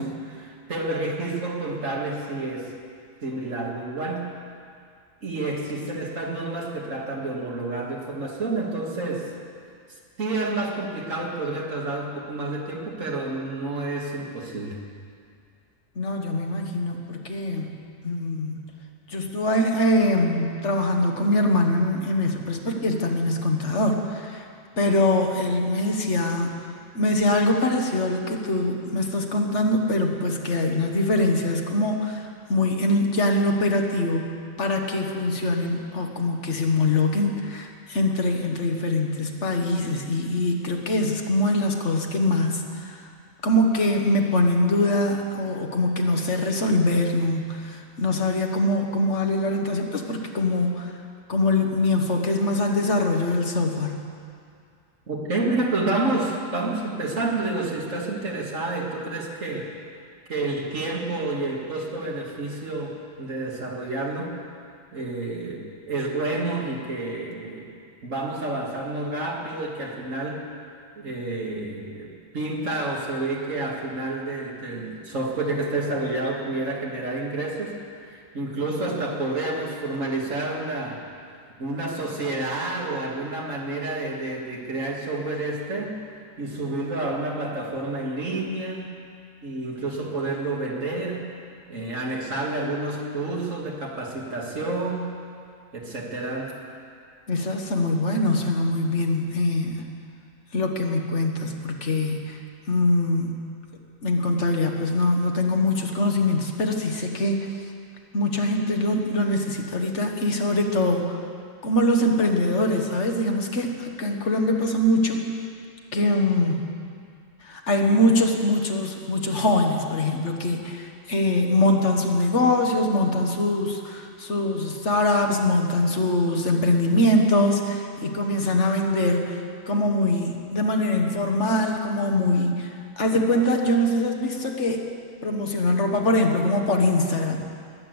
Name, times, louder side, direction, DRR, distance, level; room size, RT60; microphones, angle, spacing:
voice 1, 0.0-2.7 3.2-4.3 5.2-9.3 10.2-14.8 55.1-59.7 60.3-64.4 64.9-67.7 68.0-70.5 71.0-77.8 78.1-81.0 81.6-86.0 86.4-88.9 89.4-91.3 91.7-95.2 95.7-96.6, right 2 dB, 75° right, -1 dB, 2.6 m, -29 dB
voice 2, 16.0-17.8 18.0-18.6 19.1-24.4 24.8-26.6 26.9-43.0 43.4-50.9 51.3-54.0 97.3-99.8 100.5-102.4 102.7-103.4 104.0-107.5 108.1-111.2 111.6-115.3 115.9-116.7 117.4-134.8 135.2-137.4, left 1 dB, 60° left, 2 dB, 1.7 m, -23 dB
20.5 x 8.8 x 7.9 m, 2.3 s
omnidirectional pair, 1.4 m